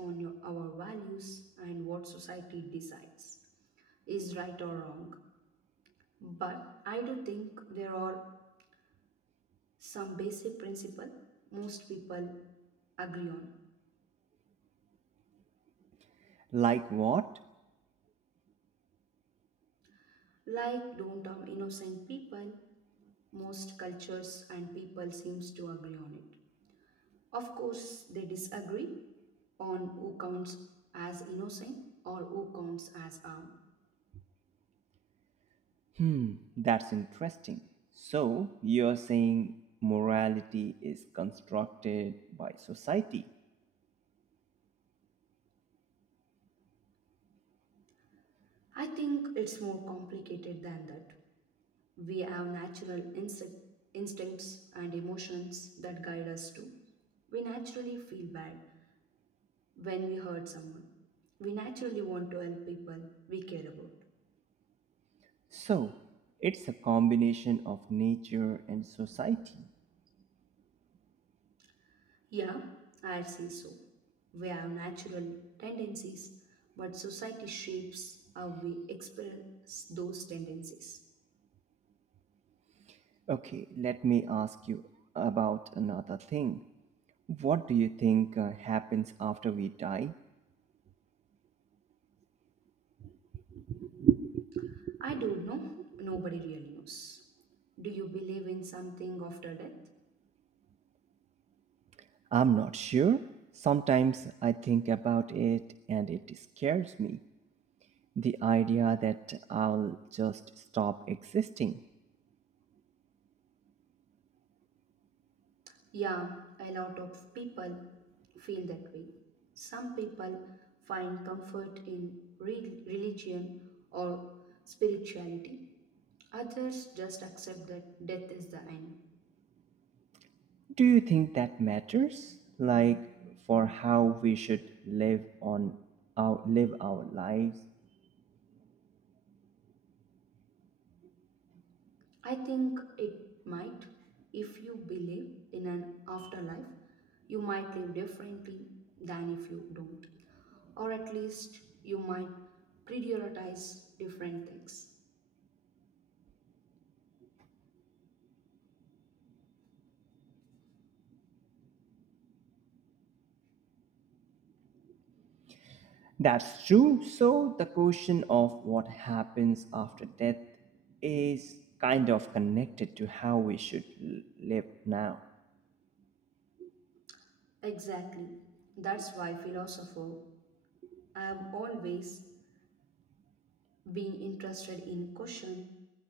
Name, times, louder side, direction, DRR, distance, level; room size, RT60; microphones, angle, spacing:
voice 1, 0.0-3.3 4.1-5.2 6.2-8.2 9.8-11.1 11.5-12.4 13.0-13.5 20.5-22.6 23.3-26.2 27.3-28.9 29.6-30.6 30.9-33.5 48.7-51.0 52.0-53.6 53.9-56.7 57.3-58.6 59.8-60.9 61.4-63.9 72.3-72.7 73.0-73.8 74.3-76.3 76.8-81.0 95.0-95.7 96.0-97.2 97.8-99.7 115.9-117.8 118.3-119.1 119.6-120.5 120.9-123.6 123.9-124.3 124.8-125.6 126.3-129.0 142.2-143.2 143.4-143.8 144.3-146.7 147.3-148.7 149.0-150.0 150.8-151.5 151.8-152.4 152.9-154.8 177.1-177.2 177.6-178.3 178.8-180.2 181.1-182.2 183.9-185.6, right 5 dB, 75° right, 8 dB, 4.0 m, -39 dB
voice 2, 16.5-17.3 36.0-37.6 37.9-39.5 39.8-42.1 42.4-43.2 65.5-65.9 66.4-69.7 82.9-83.0 83.3-84.8 85.1-86.6 87.3-90.1 93.5-95.0 102.3-103.2 103.5-105.6 105.9-107.2 108.2-111.8 130.8-135.8 136.2-137.6 165.5-170.4 171.0-175.2 176.6-176.7, right 8 dB, 40° right, 12 dB, 0.7 m, -30 dB
19.5 x 15.5 x 9.9 m, 1.1 s
cardioid pair, 110°, 17 cm